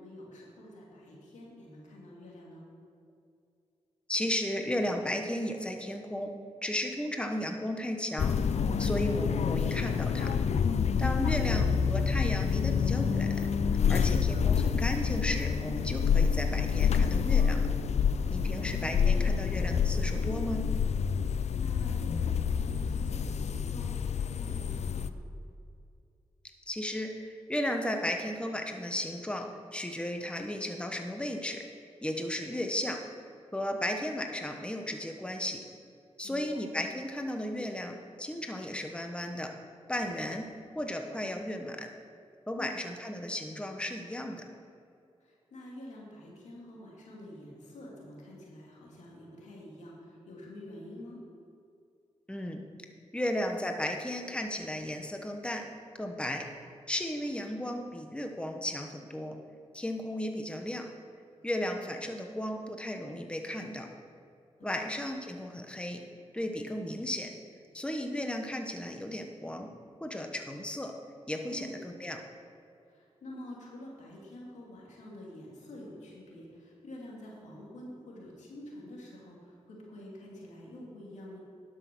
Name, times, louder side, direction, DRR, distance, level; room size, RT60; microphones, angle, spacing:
voice 1, 0.0-2.7 18.4-18.7 21.6-25.1 36.2-36.6 42.5-42.8 45.2-51.2 64.7-64.8 71.5-71.8 72.9-81.4, left 1 dB, 85° left, -3 dB, 2.6 m, -47 dB
voice 2, 4.1-6.3 6.6-8.4 8.8-10.3 11.0-13.5 13.9-17.7 18.3-20.6 26.7-31.6 32.0-33.0 33.5-35.6 36.2-39.5 39.9-40.4 40.7-41.9 42.5-44.5 52.3-52.6 53.1-55.6 56.0-56.5 56.9-59.4 59.7-60.9 61.4-63.9 64.6-66.0 66.3-67.3 67.7-69.7 70.0-70.9 71.3-72.2, left 1 dB, 10° left, 4 dB, 1.1 m, -34 dB
sound 1, 8.2-25.1, left 6 dB, 65° left, 0.5 m, -28 dB
11.5 x 6.4 x 6.1 m, 2.5 s
cardioid pair, 45°, 12 cm